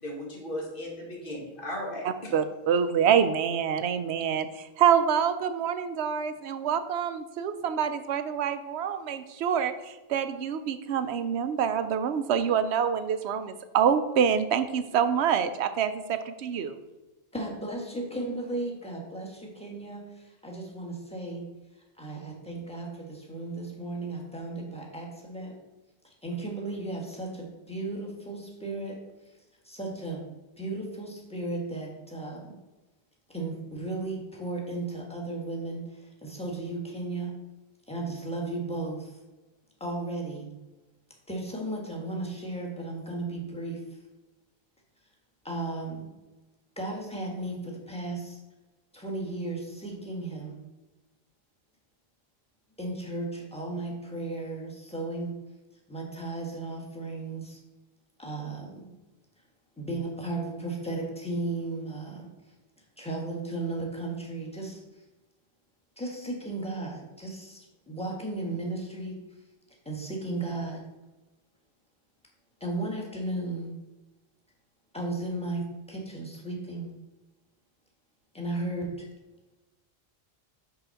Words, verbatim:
than what you was in the beginning. All right. Absolutely. Amen. Amen. Hello. Good morning, Doris, and welcome to Somebody's Worthy Wife Room. Make sure that you become a member of the room so you will know when this room is open. Thank you so much. I pass the scepter to you. God bless you, Kimberly. God bless you, Kenya. I just want to say I, I thank God for this room this morning. I found it by accident. And Kimberly, you have such a beautiful spirit, such a beautiful spirit that um, can really pour into other women. And so do you, Kenya. And I just love you both already. There's so much I want to share, but I'm going to be brief. Um, God has had me for the past twenty years seeking him in church, all night prayer, sowing my tithes and offerings, um, being a part of a prophetic team, uh, traveling to another country, just, just seeking God, just walking in ministry and seeking God. And one afternoon, I was in my kitchen sweeping, and I heard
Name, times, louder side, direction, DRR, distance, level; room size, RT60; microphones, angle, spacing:
voice 1, 0.0-2.3, left 1 dB, 55° left, -1 dB, 1.8 m, -36 dB
voice 2, 2.3-16.8, right 8 dB, 90° right, 11 dB, 0.9 m, -26 dB
voice 3, 17.3-21.4 22.0-25.6 26.2-29.0 29.6-30.2 30.6-32.6 33.3-37.3 37.9-39.1 39.8-40.5 41.3-43.8 45.4-46.1 46.8-48.4 48.9-50.6 52.8-55.3 55.9-57.6 58.2-58.9 59.8-62.3 63.0-64.8 66.0-69.2 69.8-70.8 72.6-73.7 74.9-76.9 78.3-79.1, right 2 dB, 5° left, -2 dB, 1.3 m, -35 dB
5.6 x 4.0 x 5.7 m, 1.1 s
omnidirectional pair, 1.1 m